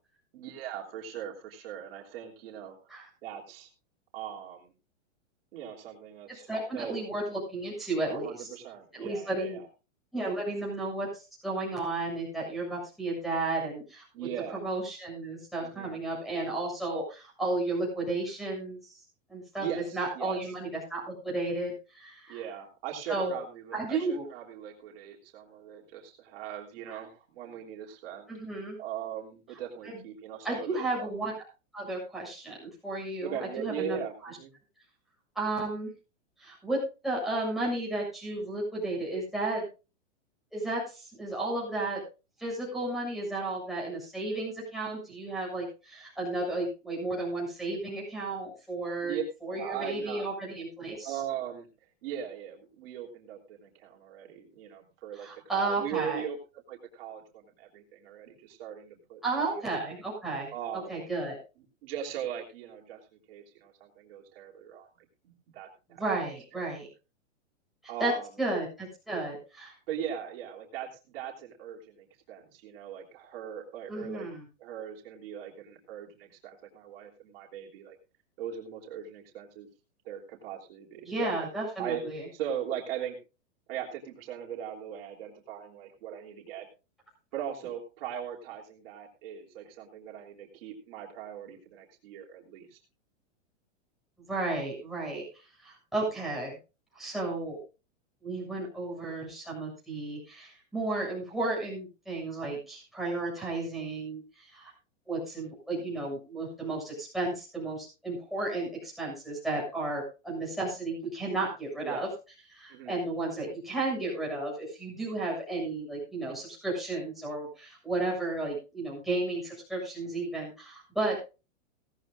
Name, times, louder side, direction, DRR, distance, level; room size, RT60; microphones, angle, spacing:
voice 1, 0.3-2.9 3.2-3.7 4.1-4.7 5.5-6.9 8.1-9.6 14.1-14.6 15.6-16.0 19.6-20.4 22.3-28.3 28.8-31.1 33.2-34.5 49.0-49.2 49.5-50.3 51.0-51.7 52.0-56.4 56.7-59.7 60.5-61.0 61.8-64.9 65.2-66.2 66.5-66.7 67.9-68.3 69.9-74.3 74.6-78.0 78.4-79.7 80.0-81.5 81.8-82.0 82.3-83.2 83.7-86.7 87.3-92.8 111.8-112.1 112.7-113.0, right 9 dB, 50° right, 0 dB, 3.4 m, -40 dB
voice 2, 6.5-8.5 8.9-9.6 10.1-14.1 14.6-19.0 19.3-19.7 19.9-22.4 23.1-23.4 23.7-24.3 26.9-27.0 28.3-28.8 29.8-30.0 30.4-31.3 31.7-34.0 34.2-34.3 35.4-35.9 36.4-39.6 40.5-42.0 42.4-51.2 55.1-56.2 59.2-60.5 60.9-61.4 66.0-66.9 67.8-68.1 68.4-69.8 73.9-74.5 81.1-82.2 94.3-96.6 96.9-97.6 98.2-104.7 105.1-112.1 112.5-121.3, right 2 dB, ahead, -5 dB, 7.0 m, -33 dB
17.5 x 14.0 x 2.6 m, 0.32 s
supercardioid pair, 160°, 37 cm